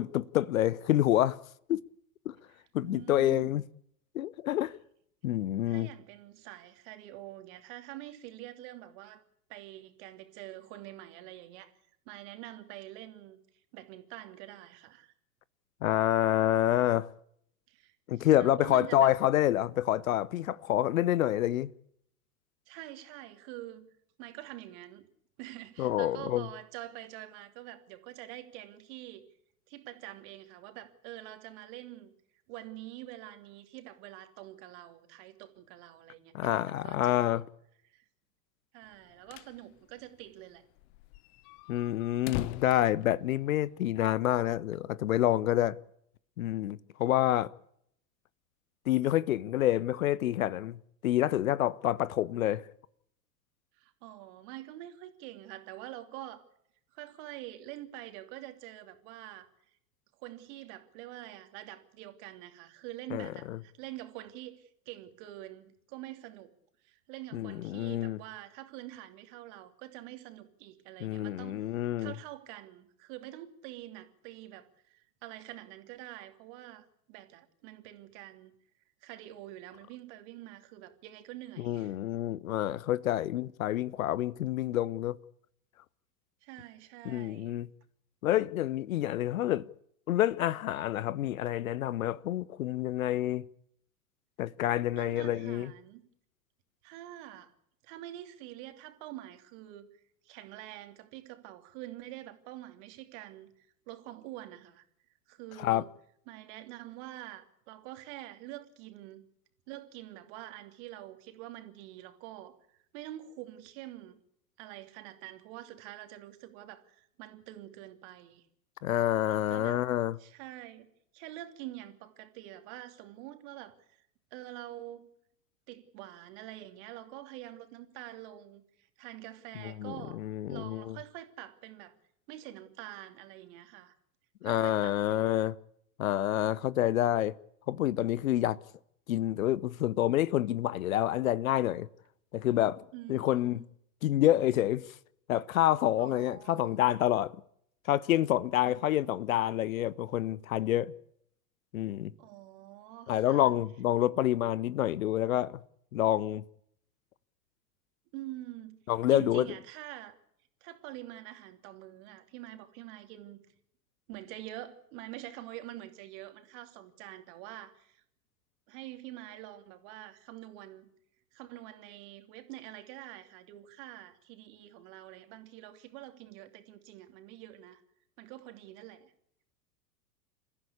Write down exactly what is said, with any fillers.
ตุบๆเลยขึ้นหัวหงุดหงิดตัวเองอืถ้าอมย่างเป็นสายคาร์ดิโอเงี้ยถ้าถ้าไม่ซีเรียสเรื่องแบบว่าไปการไปเจอคนใหม่ๆอะไรอย่างเงี้ยมายแนะนำไปเล่นแบดมินตันก็ได้ค่ะอ่ามันคือแบบเราไปขอจอยมันจะแบบ เขาได้เลยเหรอไปขอจอยอ่ะพี่ครับขอเล่นได้หน่อยอะไรอย่างงี้ใช่ใช่คือไมค์ก็ทำอย่างนั้น โอ แล้วก็พอ้จอยไปจอยมาก็แบบเดี๋ยวก็จะได้แก๊งที่ที่ประจำเองค่ะว่าแบบเออเราจะมาเล่นวันนี้เวลานี้ที่แบบเวลาตรงกับเราไทยตรงกับเราอะไรเงี้ยอ่ก็จะแบบว่าเจอาใช่แล้วก็สนุกมันก็จะติดเลยแหละอืมได้แบตนี่ไม่ได้ตีนานมากแล้วเดี๋ยวอาจจะไว้ลองก็ได้อืมเพราะว่าตีไม่ค่อยเก่งก็เลยไม่ค่อยได้ตีขนาดนั้นตีล่าสุดน่าตอนตอนประถมเลยอ๋อไม่ก็ไม่ค่อยเก่งค่ะแต่ว่าเราก็ค่อยๆเล่นไปเดี๋ยวก็จะเจอแบบว่าคนที่แบบเรียกว่าอะไรอะระดับเดียวกันนะคะคือเล่นอ่แบบอะาเล่นกับคนที่เก่งเกินก็ไม่สนุกเล่นกัอืบคนที่แบบว่ามถ้าพื้นฐานไม่เท่าเราก็จะไม่สนุกอีกอะไรอืเงี้ยมันต้องเท่าม ๆกันคือไม่ต้องตีหนักตีแบบอะไรขนาดนั้นก็ได้เพราะว่าแบดอะมันเป็นการคาร์ดิโออยู่แล้วมันวิ่งไปวิ่งมาคือแบบยังไงก็เหนื่อย อืมอืมอ่าเข้าใจวิ่งซ้ายวิ่งขวาวิ่งขึ้นวิ่งลงเนาะใช่ใช่อืมอืมแล้วอย่างนี้อีกอย่างหนึ่งถ้าเกิดเรื่องอาหารนะครับมีอะไรแนะนำไหมว่าต้องคุมยังไงจัดการยังไงเรื่องอาอะไรอย่างนี้หารถ้าถ้าไม่ได้ซีเรียสถ้าเป้าหมายคือแข็งแรงกระปรี้กระเป๋าขึ้นไม่ได้แบบเป้าหมายไม่ใช่การลดความอ้วนนะคะคือครับหมายแนะนำว่าเราก็แค่เลือกกินเลือกกินแบบว่าอันที่เราคิดว่ามันดีแล้วก็ไม่ต้องคุมเข้มอะไรขนาดนั้นเพราะว่าสุดท้ายเราจะรู้สึกว่าแบบมันตึงเกินไป อ่แล้วาก็แบบใช่แค่เลือกกินอย่างปกติแบบว่าสมมุติว่าแบบเออเราติดหวานอะไรอย่างเงี้ยเราก็พยายามลดน้ำตาลลงทานกาแฟอืมก็อืลองมค่อยๆปรับเป็นแบบไม่ใส่น้ำตาลอะไรอย่างเงี้ยค่ะอ่ค่อยๆปรับาลงอ่าเข้าใจได้เพราะปกติตอนนี้คืออยากกินแต่ว่าส่วนตัวไม่ได้คนกินหวานอยู่แล้วอันจะง่ายหน่อยแต่คือแบบอืเป็นคนมกินเยอะเฉยๆแบบข้าวสองอ๋ออะไรเงี้ยข้าวสองจานตลอดข้าวเที่ยงสองจานข้าวเย็นสองจานอะไรเงี้ยเป็นคนทานเยอะอืมอ๋ออาจจะต้องค่ะลองลองลดปริมาณนิดหน่อยดูแล้วก็ลองอืมลองจเลือกดูว่าริงๆอ่ะถ้าถ้าปริมาณอาหารต่อมื้ออ่ะพี่ไม้บอกพี่ไม้กินเหมือนจะเยอะไม้ไม่ใช้คำว่าเยอะมันเหมือนจะเยอะมันข้าวสองจานแต่ว่า ให้พี่ไม้ลองแบบว่าคำนวณคำนวณในเว็บในอะไรก็ได้ค่ะดูค่า ที ดี อี ของเราเลยบางทีเราคิดว่าเรากินเยอะแต่จริงๆอ่ะมันไม่เยอะนะมันก็พอดีนั่นแหละ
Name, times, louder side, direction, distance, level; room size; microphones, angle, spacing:
voice 1, 0.0-1.4 1.7-1.8 2.3-2.4 2.7-3.6 4.1-4.7 5.2-5.9 15.8-17.1 18.1-21.7 25.8-26.5 36.3-37.4 41.7-45.8 46.4-47.5 48.9-50.8 51.0-52.6 63.1-63.6 67.3-68.2 71.0-72.1 81.6-85.2 87.0-87.7 88.2-89.7 90.1-93.4 94.4-95.7 105.6-105.8 118.8-120.2 129.8-131.0 134.4-135.5 136.0-137.3 137.7-138.6 139.1-141.9 142.3-142.8 143.1-143.6 144.0-144.8 145.3-147.4 147.9-150.9 151.7-152.1 153.1-155.6 155.9-156.4 158.9-159.4, left 13 dB, 60° left, 0.8 m, -28 dB
voice 2, 2.8-3.5 5.6-9.2 9.5-11.7 12.1-13.4 13.7-15.1 17.7-19.1 22.7-23.9 24.2-25.1 25.4-29.2 29.7-32.1 32.5-37.4 37.8-38.0 38.7-40.6 53.8-56.4 56.9-59.5 60.2-66.5 66.8-78.5 79.0-82.0 86.4-87.6 94.9-96.1 96.8-97.5 97.8-104.8 105.3-105.9 106.3-109.3 109.7-114.2 114.6-118.5 119.3-119.8 120.2-124.0 124.3-125.1 125.7-131.9 132.3-134.0 134.4-135.3 142.9-143.6 146.0-146.8 148.6-149.3 152.2-153.5 158.1-158.8 159.1-160.2 160.6-163.4 164.1-168.0 168.7-170.9 171.3-177.8 178.2-179.1, right 15 dB, 45° right, 3.0 m, -46 dB
sound 1, 38.9-39.6 39.9-40.0 40.2-40.3 40.8-43.8, left 14 dB, 35° left, 1.1 m, -41 dB
28.5 x 15.0 x 8.5 m
figure-of-eight pair, 90°, 48 cm